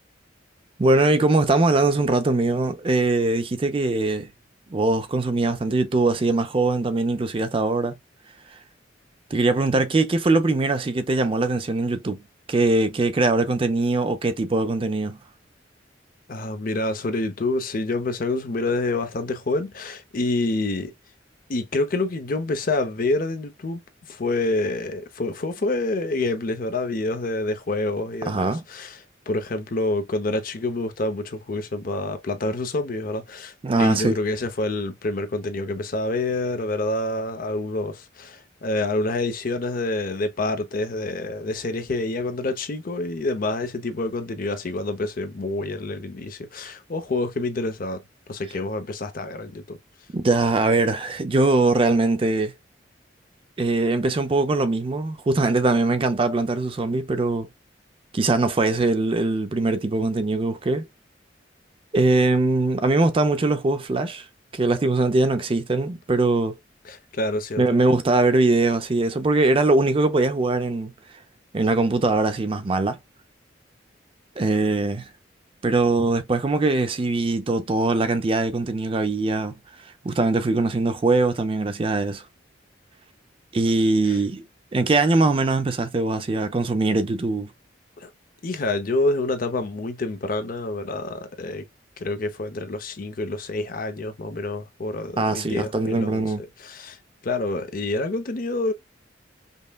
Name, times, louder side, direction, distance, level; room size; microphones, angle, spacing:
voice 1, 0.8-4.3 4.7-7.9 9.3-12.2 12.5-15.2 28.3-28.6 33.6-34.1 50.1-52.5 53.6-57.5 58.1-60.8 61.9-64.3 64.5-66.6 67.6-70.9 71.5-73.0 74.4-75.1 75.6-79.5 80.0-82.2 83.5-84.4 84.7-87.5 95.2-96.4, right 2 dB, 30° right, 0.4 m, -21 dB
voice 2, 16.3-20.9 21.5-23.8 24.1-29.0 29.3-48.0 48.3-49.8 66.8-67.8 84.1-84.2 88.0-88.1 88.4-91.6 92.0-97.0 97.2-98.7, left 2 dB, 50° left, 0.6 m, -27 dB
5.3 x 2.2 x 2.2 m
head